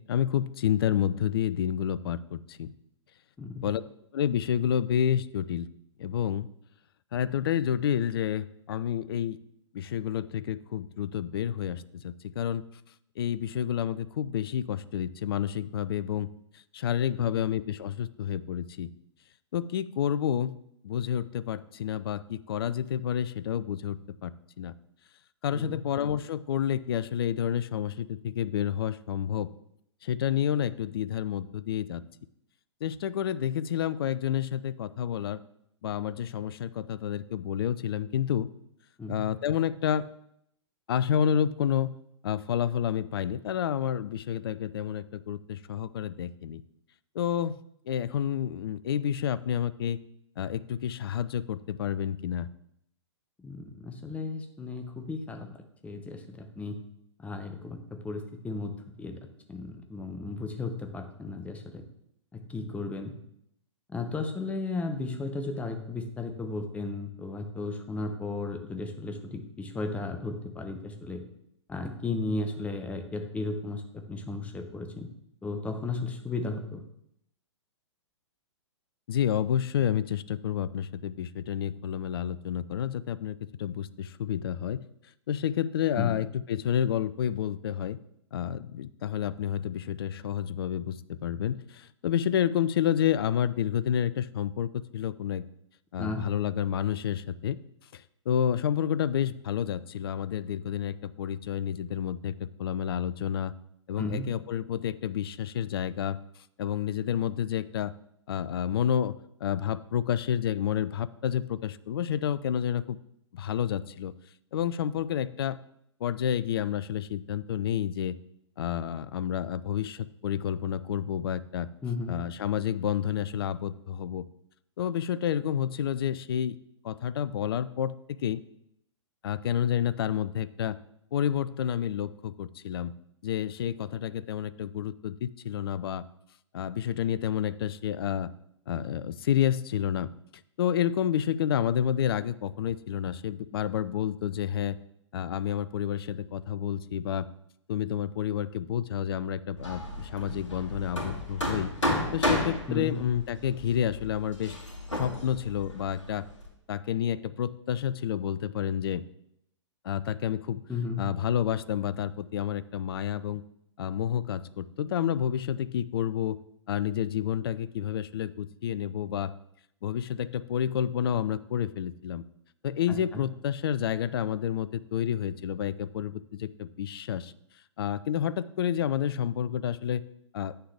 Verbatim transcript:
আমি খুব চিন্তার মধ্য দিয়ে দিনগুলো পার করছি। হুম, বলা যেতে পারে বিষয়গুলো বেশ জটিল এবং এতটাই জটিল যে আমি এই বিষয়গুলো থেকে খুব দ্রুত বের হয়ে আসতে চাচ্ছি। কারণ এই বিষয়গুলো আমাকে খুব বেশি কষ্ট দিচ্ছে মানসিকভাবে এবং শারীরিকভাবে আমি বেশ অসুস্থ হয়ে পড়েছি। তো কি করব বুঝে উঠতে পারছি না বা কি করা যেতে পারে সেটাও বুঝে উঠতে পারছি না। কারো হুম, সাথে পরামর্শ করলে কি আসলে এই ধরনের সমস্যাটি থেকে বের হওয়া সম্ভব? সেটা নিয়েও না একটু দ্বিধার মধ্য দিয়েই যাচ্ছি। চেষ্টা করে দেখেছিলাম কয়েকজনের সাথে কথা বলার বা আমার যে সমস্যার কথা তাদেরকে বলেও ছিলাম। কিন্তু হুম, আ তেমন একটা আশা অনুরূপ কোনো আ ফলাফল আমি পাইনি। তারা আমার বিষয়টাকে তেমন একটা গুরুত্বের সহকারে দেখেনি। তো এ এখন উম এই বিষয়ে আপনি আমাকে আ একটু কি সাহায্য করতে পারবেন কিনা? হুম। আসলে শুনে খুবই খারাপ লাগছে যে আসলে আপনি আ এরকম একটা পরিস্থিতির মধ্য দিয়ে যাচ্ছেন এবং বুঝে উঠতে পারছেন না যে আসলে আ কি করবেন। আ তো আসলে আ বিষয়টা যদি আরেকটু বিস্তারিত বলতেন তো হয়তো শোনার পর যদি আসলে সঠিক বিষয়টা ধরতে পারি যে আসলে আ কি নিয়ে আসলে এ এ এরকম আসলে আপনি সমস্যায় পড়েছেন। তো তখন আসলে সুবিধা হতো। জি, অবশ্যই আমি চেষ্টা করব আপনার সাথে বিষয়টা নিয়ে খোলামেলা আলোচনা করার, যাতে আপনার কিছুটা বুঝতে সুবিধা হয়। তো সেক্ষেত্রে আ হুম, একটু পেছনের গল্পই বলতে হয়। আ বি তাহলে আপনি হয়তো বিষয়টা সহজভাবে বুঝতে পারবেন। তো বিষয়টা এরকম ছিল যে, আমার দীর্ঘদিনের একটা সম্পর্ক ছিল কোনো এক আ আ ভালো লাগার মানুষের সাথে। তো সম্পর্কটা বেশ ভালো যাচ্ছিল। আমাদের দীর্ঘদিনের একটা পরিচয়, নিজেদের মধ্যে একটা খোলামেলা আলোচনা এবং হুম, একে অপরের প্রতি একটা বিশ্বাসের জায়গা এবং নিজেদের মধ্যে যে একটা আ আ মনো আ ভাব প্রকাশের যে মনের ভাবটা যে প্রকাশ করব, সেটাও কেন জানি না খুব ভালো যাচ্ছিল। এবং সম্পর্কের একটা পর্যায়ে গিয়ে আমরা আসলে সিদ্ধান্ত নেই যে আ আমরা আ ভবিষ্যৎ পরিকল্পনা করব বা একটা হুম, হুম, আ সামাজিক বন্ধনে আসলে আবদ্ধ হব। তো বিষয়টা এরকম হচ্ছিল যে, সেই কথাটা বলার পর থেকেই আ কেন জানি না তার মধ্যে একটা পরিবর্তন আমি লক্ষ্য করছিলাম। যে সে কথাটাকে তেমন একটা গুরুত্ব দিচ্ছিল না বা আ বিষয়টা নিয়ে তেমন একটা সে আ আ সিরিয়াস ছিল না। তো এরকম বিষয় কিন্তু আমাদের মধ্যে এর আগে কখনোই ছিল না। সে বারবার বলত যে, "হ্যাঁ, আ আমি আমার পরিবারের সাথে কথা বলছি" বা "তুমি তোমার পরিবারকে বোঝাও যে আমরা একটা আ সামাজিক বন্ধনে আবদ্ধ হই।" তো সেক্ষেত্রে হুম, উম তাকে ঘিরে আসলে আমার বেশ স্বপ্ন ছিল বা একটা তাকে নিয়ে একটা প্রত্যাশা ছিল, বলতে পারেন যে আ তাকে আমি খুব হুম, হুম, আ ভালোবাসতাম বা তার প্রতি আমার একটা মায়া এবং আ মোহ কাজ করত। তো আমরা ভবিষ্যতে কি করব, আ নিজের জীবনটাকে কিভাবে আসলে গুছিয়ে নেব বা ভবিষ্যতে একটা পরিকল্পনাও আমরা করে ফেলেছিলাম। তো এই যে আচ্ছা, প্রত্যাশার জায়গাটা আমাদের মধ্যে তৈরি হয়েছিল বা একে অপরের প্রতি যে একটা বিশ্বাস, আ কিন্তু হঠাৎ করে যে আমাদের সম্পর্কটা আসলে আ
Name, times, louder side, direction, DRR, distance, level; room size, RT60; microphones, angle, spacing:
voice 1, 0.1-2.7 3.6-3.8 4.1-5.7 6.0-6.5 7.1-9.4 9.7-12.6 13.2-16.3 16.5-18.9 19.5-20.6 20.8-24.0 24.2-24.3 24.6-24.7 25.4-29.5 30.0-32.0 32.8-35.4 35.8-38.5 39.1-40.1 40.9-42.0 42.2-46.6 47.1-47.6 47.9-50.0 50.4-52.5 79.1-84.9 85.3-88.0 88.3-95.5 95.9-97.6 97.9-102.3 102.6-103.5 103.9-106.2 106.6-107.9 108.3-113.0 113.3-114.1 114.5-115.6 116.0-118.2 118.6-121.7 122.1-124.3 124.8-126.6 126.8-128.0 128.2-128.4 129.2-130.8 131.1-132.9 133.2-136.0 136.5-138.3 138.7-140.1 140.6-144.8 145.1-147.3 147.7-151.7 152.1-154.6 154.9-156.2 156.7-159.0 159.8-160.6 161.0-163.4 163.8-166.4 166.7-169.3 169.8-172.2 172.6-177.3 177.8-180.0 180.3-180.6, left 9 dB, 50° left, 16 dB, 0.4 m, -29 dB
voice 2, 39.0-39.4 53.4-55.5 55.8-56.8 57.2-59.2 59.5-61.8 62.3-63.2 63.9-71.2 71.7-75.1 75.4-76.8 86.0-86.1 96.0-96.3 104.0-104.3 121.8-122.2 152.7-153.0 160.7-161.1 172.9-173.2, left 3 dB, 10° left, 6 dB, 0.8 m, -35 dB
Hammer, 149.6-156.5, left 1 dB, 75° left, 2.0 m, -33 dB
9.2 x 6.6 x 3.4 m, 0.75 s
figure-of-eight pair, 110°, 16 cm